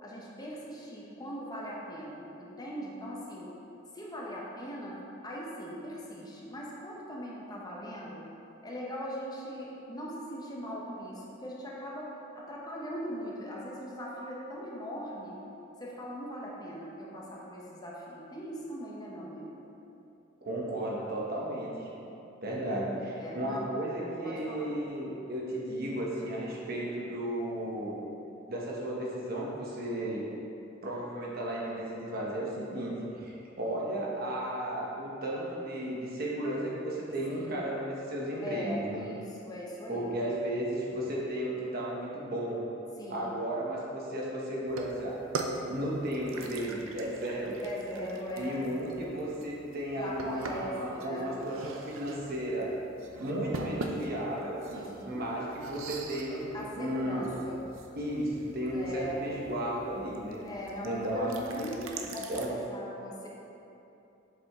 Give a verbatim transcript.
a gente persistir quando vale a pena, entende? Então, assim, se valer a pena, aí sim, persiste. Mas quando também não está valendo, é legal a gente não se sentir mal com isso, porque a gente acaba atrapalhando muito. Às vezes o desafio é tão enorme, você fala, não vale a pena eu passar por esse desafio. Tem isso também, né, meu amigo? Concordo totalmente. Verdade. É, Uma coisa pode falar. que eu te digo assim a respeito do dessa sua decisão que você provavelmente está na iminência de fazer é o seguinte: olha a, o tanto de, de segurança que você tem em cada um Sim, desses seus empregos, é, né? isso, é isso Porque aí. às vezes você tem um que está muito bom Sim, agora, mas que você a sua segurança no tempo dele é zero. é zero, E é. um que você tem Já ali conhece, uma, uma né? situação financeira muito menos viável, Sim, mas que você tem a um segurança. isso, tem um certo É, resguardo ali, né? é, meu amigo, Então eu acho que é um, preciso conversar com você.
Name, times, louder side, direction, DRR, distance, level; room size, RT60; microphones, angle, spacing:
voice 1, 0.0-3.5 3.9-8.3 8.6-15.4 15.8-19.6 23.2-23.7 24.2-24.7 37.3-37.7 38.4-40.1 43.0-43.4 47.6-48.7 50.0-51.3 54.7-55.3 56.5-57.6 58.7-59.2 60.4-63.3, equal, 20° left, -4 dB, 0.8 m, -40 dB
voice 2, 20.4-21.9 22.4-27.9 28.5-30.2 30.8-39.0 39.9-42.6 43.1-45.2 45.7-47.6 48.4-52.7 53.1-54.6 55.0-57.3 57.9-60.4 60.8-61.6 62.3-62.5, right 1 dB, 50° right, -4 dB, 1.1 m, -34 dB
sound 1, 44.7-62.5, right 3 dB, 85° right, 0.6 m, -43 dB
7.5 x 5.1 x 3.6 m, 2.9 s
head